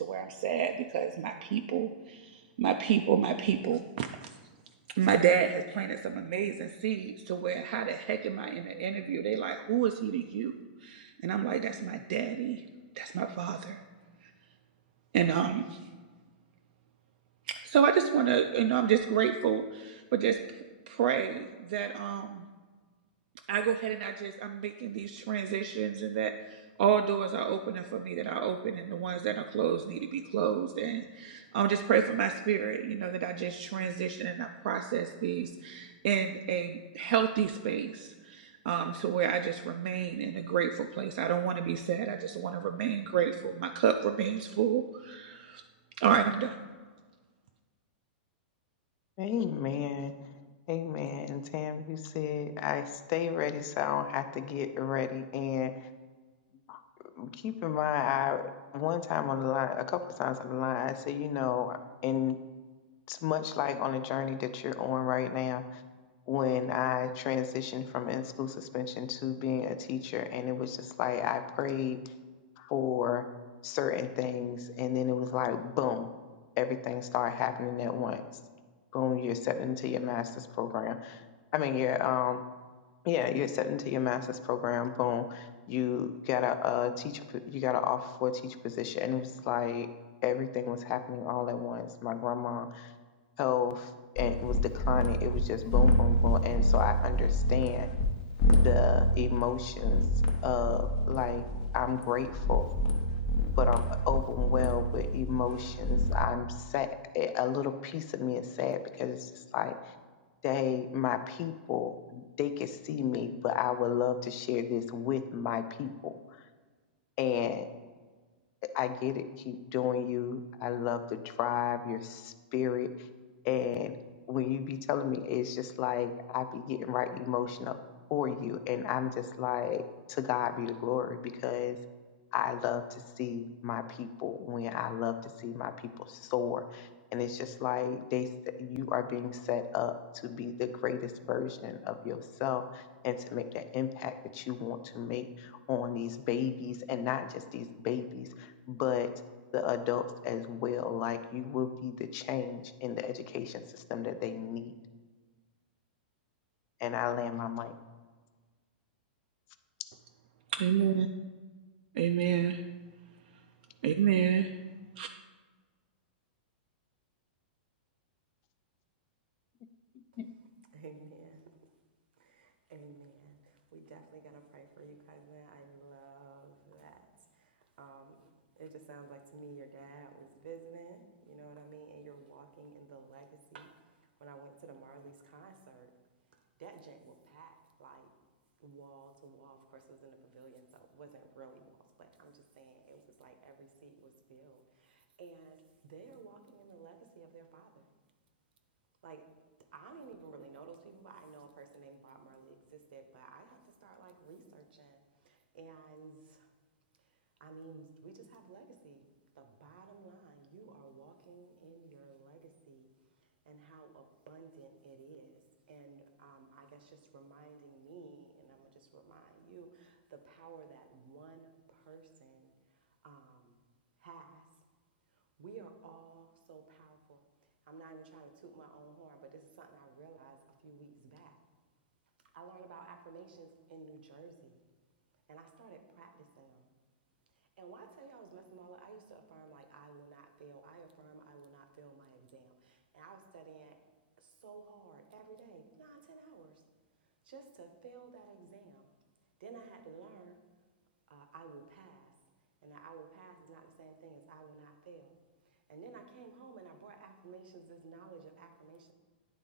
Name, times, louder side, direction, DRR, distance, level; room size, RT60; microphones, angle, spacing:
voice 1, 0.0-4.3 4.9-12.6 13.0-13.8 15.1-15.8 17.5-22.4 23.5-45.6 46.0-46.6 160.5-161.1 161.9-162.6 163.8-164.5 165.0-165.1, right 9 dB, 60° right, 6 dB, 0.4 m, -29 dB
voice 2, 49.2-50.1 50.7-55.9 56.7-56.8 57.2-62.4 63.1-65.8 66.3-72.0 72.6-73.3 73.6-76.1 76.6-78.2 78.9-81.2 81.5-82.4 83.0-89.9 90.2-92.9 93.4-93.9 94.2-97.9 98.5-100.0 100.4-101.5 101.7-102.7 103.6-109.8 110.4-116.4 117.2-117.7 118.6-123.1 123.4-123.9 124.3-127.8 128.1-129.8 130.1-131.8 132.3-140.0 140.2-149.1 149.5-154.7 156.8-157.7 170.2-170.3, left 10 dB, 35° left, 11 dB, 0.4 m, -32 dB
sound 1, 94.2-95.4 95.7-98.0 98.4-106.2, equal, 55° left, 0.8 m, -27 dB
voice 3, 170.7-171.4 172.7-173.3 173.7-176.9 177.8-178.1 178.6-181.0 181.3-183.2 183.5-183.7 184.2-185.9 186.6-187.5 187.8-188.1 188.6-189.6 189.9-190.6 190.9-191.6 192.0-194.6 195.2-195.6 195.9-197.7 199.0-199.2 199.7-202.5 202.9-205.0 205.6-206.2 207.4-209.0 209.4-212.4 212.7-212.8 213.5-215.3 215.7-216.8 217.1-219.7 220.1-221.5 221.9-222.4 223.0-223.4 224.0-224.4 225.4-227.2 227.7-229.3 229.6-230.4 230.6-231.3 232.3-234.3 235.3-236.1 236.4-236.5 237.6-242.5 242.9-243.7 244.4-246.5 247.3-248.8 249.4-250.3 251.1-252.0 252.6-255.1 255.7-258.9, right 5 dB, 75° right, 8 dB, 0.9 m, -53 dB
10.0 x 3.9 x 3.8 m, 1.4 s
supercardioid pair, 155°, 5 cm